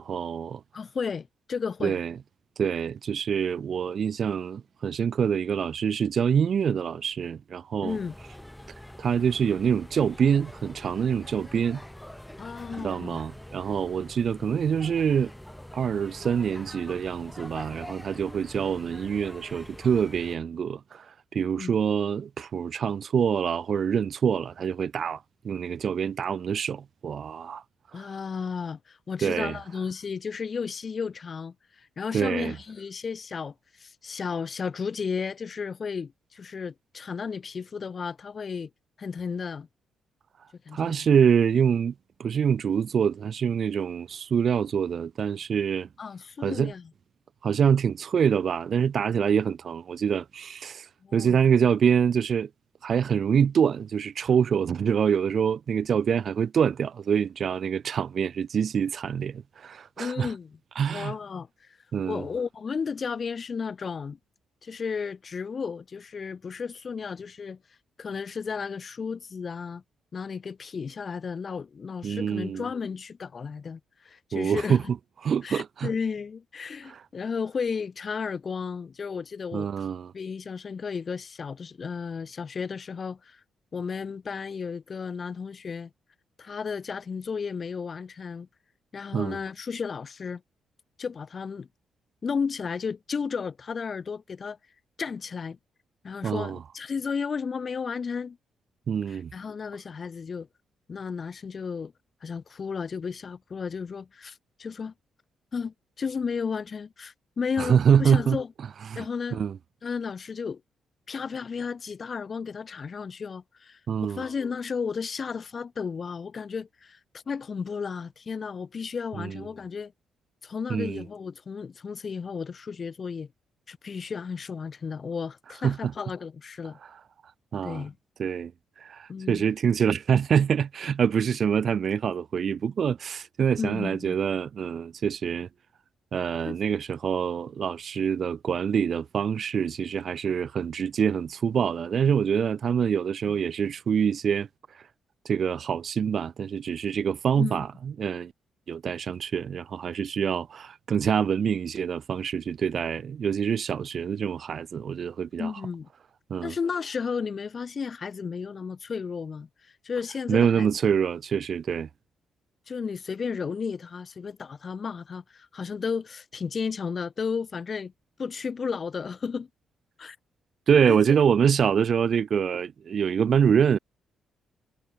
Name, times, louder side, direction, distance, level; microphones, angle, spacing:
voice 1, 0.0-0.6 1.8-2.1 2.6-8.0 9.0-11.8 12.8-15.3 15.7-27.6 27.9-28.0 29.2-29.6 32.1-32.6 40.7-41.9 42.2-45.9 46.4-46.7 47.4-52.5 52.8-60.3 60.8-61.1 61.9-62.2 72.0-72.7 74.3-74.8 75.2-75.9 76.9-77.0 79.5-80.1 89.1-89.4 96.2-96.6 98.9-99.3 107.6-108.4 108.9-109.0 109.3-109.6 113.9-114.2 119.2-119.4 120.7-121.0 125.6-125.9 127.5-127.8 128.2-128.5 128.8-135.5 136.1-144.5 145.2-148.3 148.7-155.5 156.3-156.5 160.3-161.9 170.7-173.8, right 7 dB, 45° right, 0.7 m, -25 dB
voice 2, 0.7-2.0 7.8-8.1 12.4-13.2 21.6-21.7 27.9-38.7 39.0-39.7 40.6-41.1 46.0-46.8 51.0-51.4 60.0-60.6 60.9-61.5 62.0-64.2 64.6-67.6 68.0-69.8 70.1-74.8 75.4-79.9 80.1-83.4 83.7-85.9 86.4-88.5 88.9-90.4 91.0-91.7 92.2-94.6 95.0-95.6 96.0-98.4 99.1-100.5 100.9-101.9 102.2-104.9 105.5-108.5 108.9-109.4 109.8-110.6 111.1-117.0 117.3-119.9 120.4-123.3 123.7-126.8 127.6-127.9 129.1-129.4 133.6-134.2 136.4-136.5 147.3-147.7 155.4-155.9 156.4-159.5 159.8-160.7 162.7-167.9 168.2-169.5 170.0-170.2 170.9-171.1, left 5 dB, 35° left, 1.7 m, -33 dB
sound 1, 7.9-20.4, left 1 dB, 5° left, 4.1 m, -45 dB
cardioid pair, 160°, 0 cm